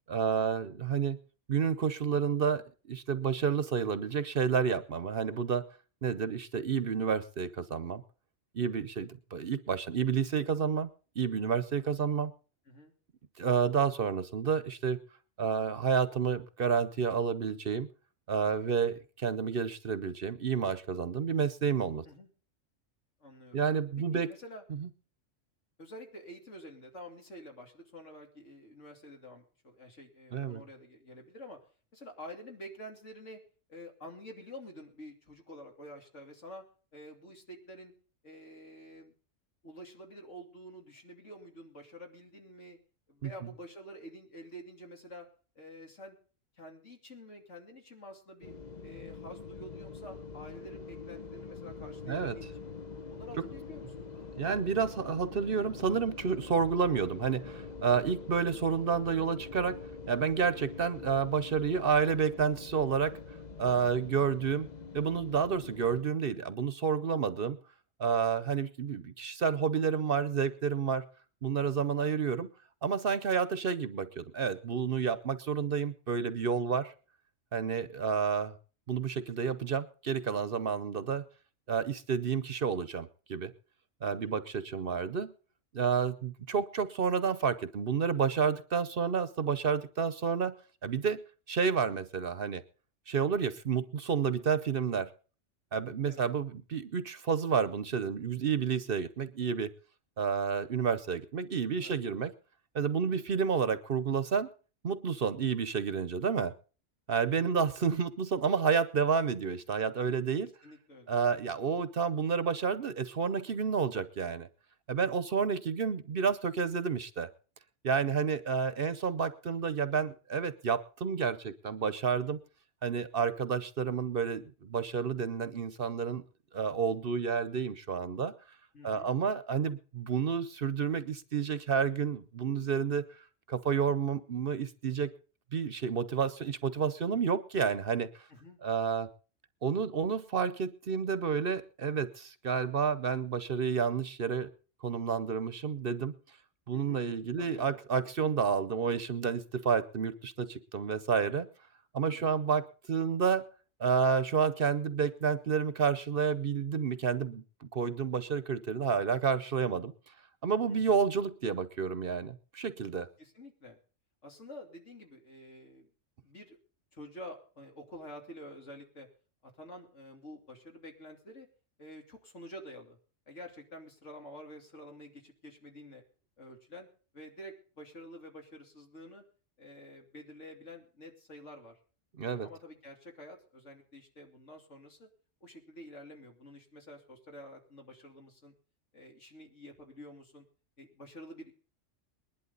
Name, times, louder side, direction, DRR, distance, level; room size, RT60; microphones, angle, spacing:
voice 1, 0.1-1.2 1.5-5.7 6.0-8.0 8.5-10.9 11.2-12.3 13.4-15.0 15.4-17.9 18.3-22.0 23.5-24.3 24.8-24.9 30.3-30.6 43.2-43.3 52.1-52.4 53.4-53.5 54.4-59.8 60.1-63.2 63.6-64.7 64.9-67.6 68.0-71.0 71.4-72.5 72.8-76.9 77.5-78.5 78.9-81.2 81.7-83.5 84.0-85.3 85.7-90.5 90.8-91.2 91.5-92.6 93.1-95.1 95.7-99.7 100.2-102.3 102.7-104.5 104.8-106.5 107.1-110.5 111.1-114.5 114.9-117.3 117.8-122.4 122.8-126.2 126.5-128.3 128.8-133.0 133.5-135.1 135.5-138.2 138.6-139.1 139.6-144.5 144.8-146.1 146.7-151.5 151.9-153.5 153.8-159.9 160.4-163.1 182.2-182.5, right 6 dB, 55° right, 13 dB, 0.9 m, -30 dB
voice 2, 23.2-23.6 24.1-24.6 25.8-31.6 31.9-33.4 33.7-36.7 36.9-37.9 38.2-39.1 39.6-42.8 43.1-45.3 45.5-46.2 46.5-48.5 48.8-52.8 53.1-54.1 84.0-84.4 96.0-96.3 101.7-102.3 103.0-103.3 110.4-111.2 128.7-129.1 138.3-138.6 146.7-147.0 147.4-147.8 152.1-152.4 160.7-161.0 163.2-163.8 164.2-165.9 166.2-166.6 166.9-169.1 169.4-171.5 171.8-173.0 173.3-176.0 176.4-176.9 177.1-179.2 179.6-181.8 182.2-185.1 185.4-188.5 188.9-190.5 190.8-191.5, equal, 75° left, 2 dB, 3.1 m, -49 dB
sound 1, 48.4-66.0, left 5 dB, 40° left, 1.0 m, -45 dB
20.5 x 11.5 x 3.9 m, 0.38 s
omnidirectional pair, 1.3 m